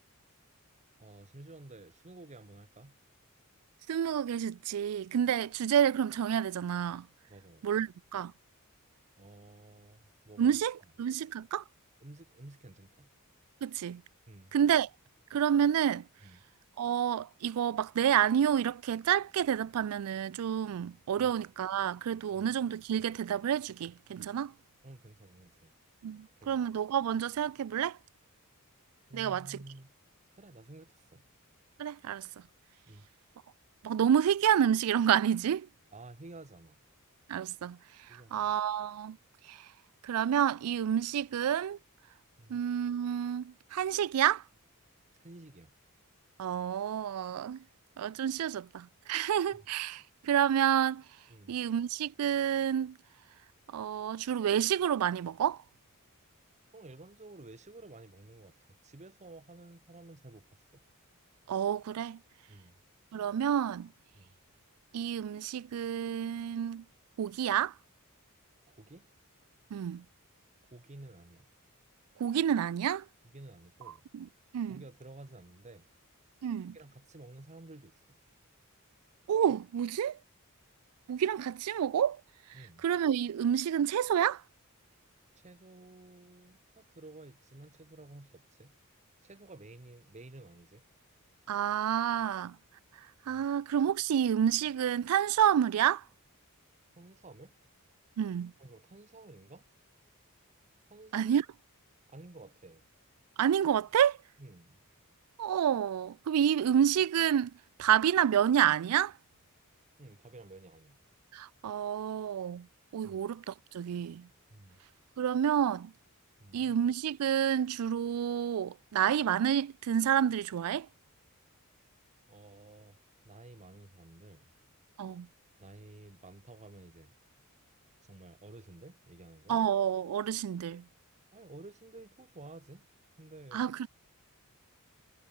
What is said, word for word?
아, 심심한데 스무고개 한번 할까? 스무고개 좋지. 근데 주제를 그럼 정해야 되잖아. 맞아, 맞아. 뭘로 할까? 어, 뭐가 음식? 좋을까? 음식 할까? 음식, 음식 괜찮다. 그치? 음, 근데 그러면은 음. 어 이거 막 네 아니요 이렇게 짧게 대답하면은 좀 음, 어려우니까 그래도 음. 어느 정도 길게 대답을 해주기. 괜찮아? 어, 괜찮아, 괜찮아. 음. 그래. 그러면 너가 먼저 생각해 볼래? 내가 맞힐게. 음, 그래, 나 생각했어. 그래, 알았어. 음. 막 너무 희귀한 음식 이런 거 아니지? 아, 희귀하지 않아. 알았어. 희귀하지 않아. 어, 그러면 이 음식은 음, 음, 한식이야? 한식이야. 어, 어, 좀 쉬워졌다. 음, 그러면 음. 이 음식은 어, 주로 외식으로 많이 먹어? 형 일반적으로 외식으로 많이 먹는 것 같아. 집에서 하는 사람은 잘 못 봤어. 어, 그래. 음, 그러면 음. 이 음식은 고기야? 고기? 음, 고기는 아니야. 고기는 아니야? 고기는 아니고 음, 고기가 들어가진 않는데 음. 고기랑 같이 먹는 사람들도 있어. 오, 뭐지? 고기랑 같이 먹어? 음. 그러면 이 음식은 채소야? 채소가 들어가 있지만 채소라고 할 수 없지. 채소가 메인이 메인은 아니지. 아, 음. 아, 그럼 혹시 이 음식은 탄수화물이야? 탄수화물? 음, 아, 이거 탄수화물인가? 탄수화물 아니야? 아닌 것 같아. 아닌 것 같아? 음. 어, 그럼 이 음식은 밥이나 면이 아니야? 음, 밥이랑 면이 아니야. 어, 오, 이거 음. 어렵다, 갑자기. 음. 그러면 이 음. 음식은 주로 나이 많은 든 사람들이 좋아해? 어, 나이 많은 사람들. 어, 나이 많다고 하면 이제 정말 어르신들 얘기하는 어, 거야? 어, 어르신들. 아, 어르신들도 좋아하지. 근데 아, 그,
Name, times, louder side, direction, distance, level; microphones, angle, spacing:
voice 1, 1.0-3.0 7.3-7.7 9.2-10.5 12.0-13.1 14.3-14.5 16.2-16.4 21.2-21.3 22.3-22.5 24.8-25.8 26.4-26.6 29.1-29.9 30.3-31.3 32.9-33.1 35.9-36.8 38.1-38.5 42.4-42.6 45.2-45.7 51.3-51.6 56.7-58.6 58.8-60.8 62.5-62.8 64.1-64.3 68.7-69.1 70.7-71.5 73.2-74.0 74.6-75.9 76.7-78.2 82.5-82.8 85.3-88.7 89.2-90.8 93.3-93.5 97.0-97.5 98.6-99.7 100.9-101.3 102.1-102.8 104.4-104.8 110.0-111.0 113.0-113.2 114.5-114.8 116.4-116.8 122.3-123.0 123.2-124.5 125.6-127.2 128.0-129.6 131.3-132.9 133.2-133.7, right 2 dB, 30° right, 1.2 m, -52 dB
voice 2, 3.9-7.0 7.6-8.3 10.4-11.6 13.6-14.0 14.5-14.9 15.3-16.0 16.8-24.5 26.0-28.0 29.1-29.6 31.8-32.3 33.8-35.7 37.3-37.8 38.3-39.2 39.5-39.6 40.0-41.8 42.5-44.4 46.4-47.6 48.0-51.0 51.5-53.0 53.7-55.6 61.5-62.2 63.1-63.9 64.9-66.8 67.2-67.7 69.7-70.0 72.2-73.0 74.1-74.3 74.5-74.8 76.4-76.8 79.3-80.2 81.1-82.2 82.8-84.4 91.5-92.6 93.3-96.0 98.2-98.5 101.1-101.4 103.4-104.2 105.4-107.5 107.8-109.1 111.3-112.7 112.9-114.3 115.2-115.9 116.5-120.9 125.0-125.3 129.5-130.8 133.5-133.9, right 9 dB, 75° right, 0.3 m, -29 dB
head